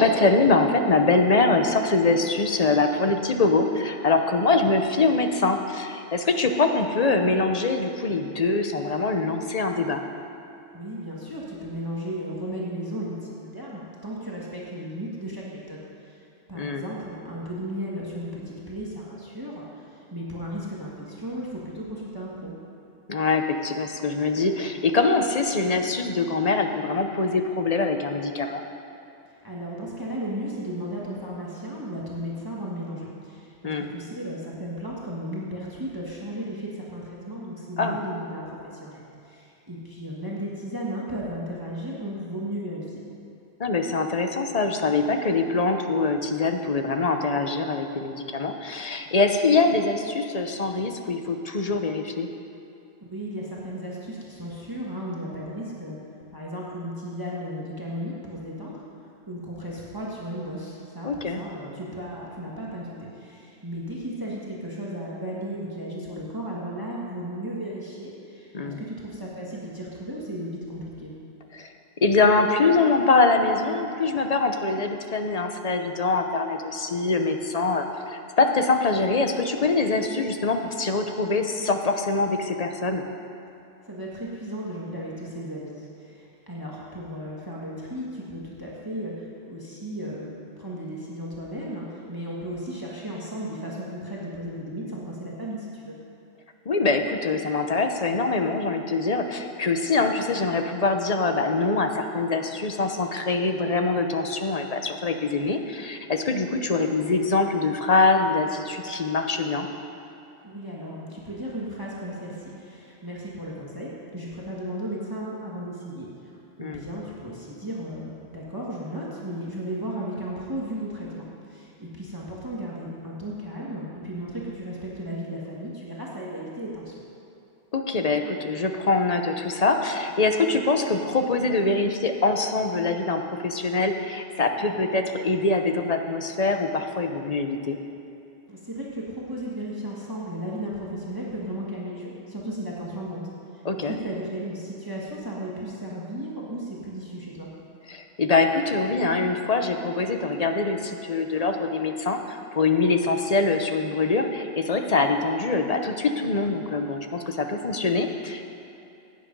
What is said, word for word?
Cette famille, bah, en fait, ma belle-mère euh, sort ses astuces euh, bah, pour les petits bobos, alors que moi, je me fie au médecin. Est-ce que tu crois qu'on peut euh, mélanger du coup les deux sans vraiment lancer un débat? Oui, bien sûr, tu peux mélanger remède maison et médecine moderne tant que tu respectes les limites de chaque méthode. Par Hmm. exemple, un peu de miel sur une petite plaie, ça rassure, mais pour un risque d'infection, il faut plutôt consulter un pro. Ouais, effectivement, c'est ce que je me dis. Et comment on sait si une astuce de grand-mère, elle peut vraiment poser problème avec un médicament? Alors, dans ce cas-là, le mieux, c'est de demander à ton pharmacien ou à ton médecin avant de mélanger. Parce que tu Hmm. sais, euh, certaines plantes, comme le millepertuis, peuvent changer l'effet de certains traitements, donc c'est mieux de Ah, demander à un professionnel. Et puis, euh, même des tisanes hein, peuvent interagir, donc vaut mieux vérifier. ah, mais c'est intéressant ça. Je savais pas que les plantes ou euh, tisanes pouvaient vraiment interagir avec les médicaments. Et est-ce qu'il y a des astuces euh, sans risque où il faut toujours vérifier? Oui, il y a certaines astuces qui sont sûres, hein, où il n'y a pas de risque. euh, Par exemple, une tisane de camomille pour se détendre, ou une compresse froide sur une bosse. Ça, Ok. pour ça, euh, tu pas- tu n'as pas à t'inquiéter. Mais dès qu'il s'agit de quelque chose à avaler ou qui agit sur le corps, alors là, il vaut mieux vérifier. Est-ce que tu trouves ça facile de t'y retrouver ou c'est vite compliqué? Eh bien, plus on en parle à la maison, plus je me perds entre les habits de famille, hein, c'est pas évident, internet aussi, le médecin, heu, c'est pas très simple à gérer. Est-ce que tu connais des astuces justement pour s'y retrouver sans forcément vexer personne? Ça doit être épuisant de jongler avec tous ces avis. Alors, pour euh, faire le tri, tu peux tout à fait euh, aussi euh, prendre des décisions toi-même, mais on peut aussi chercher ensemble des façons concrètes de poser des limites sans coincer la famille si tu veux. Oui, bah, écoute, heu, ça m'intéresse énormément, j'ai envie de te dire. Puis aussi, hein, tu sais, j'aimerais pouvoir dire, heu, bah, non à certaines astuces, hein, sans créer vraiment de tension et bah, surtout avec les aînés. Est-ce que du coup, tu aurais des exemples de phrases ou d'attitudes qui marchent bien? Oui, alors, tu peux dire une phrase comme celle-ci. Merci pour le conseil, je préfère demander au médecin avant d'essayer. Ou Mmh. bien, tu peux aussi dire, euh, d'accord, je note, mais je vais voir avec un pro vu mon traitement. Et puis, c'est important de garder un ton calme, et puis de montrer que tu respectes la vie de la famille, tu verras, ça aide à éviter les tensions. OK, bah, écoute, je prends note de tout ça. Et est-ce que tu penses que proposer de vérifier ensemble l'avis d'un professionnel, ça peut peut-être aider à détendre l'atmosphère ou parfois il vaut mieux éviter? C'est vrai que proposer de vérifier ensemble l'avis d'un professionnel peut vraiment calmer le jeu, surtout si la tension monte. Est-ce que tu OK. as déjà eu une situation, ça aurait pu servir ou c'est plus diffus chez toi? Eh ben écoute, euh, oui, hein, une fois, j'ai proposé de regarder le site euh, de l'Ordre des médecins pour une huile essentielle euh, sur une brûlure. Et c'est vrai que ça a détendu euh, bah, tout de suite tout le monde. Donc, euh, bon, je pense que ça peut fonctionner.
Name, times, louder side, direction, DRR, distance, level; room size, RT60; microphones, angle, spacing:
voice 1, 0.0-10.0 16.5-16.8 23.1-28.6 33.6-33.9 37.8-38.0 43.6-52.3 61.0-61.4 68.5-68.8 71.5-71.7 72.0-83.0 96.7-109.7 116.6-116.8 127.7-137.8 143.6-144.0 147.9-158.5, left 3 dB, 35° left, 6 dB, 0.8 m, -23 dB
voice 2, 10.7-16.1 16.5-19.7 20.1-22.5 29.4-38.4 38.8-43.0 53.0-56.0 56.3-58.8 59.3-61.1 61.3-71.1 83.8-90.3 90.6-96.0 110.4-116.1 116.6-127.0 138.4-143.2 143.5-143.6 143.9-147.5, equal, 20° right, -5 dB, 1.7 m, -35 dB
16.0 x 9.4 x 5.4 m, 2.7 s
omnidirectional pair, 1.2 m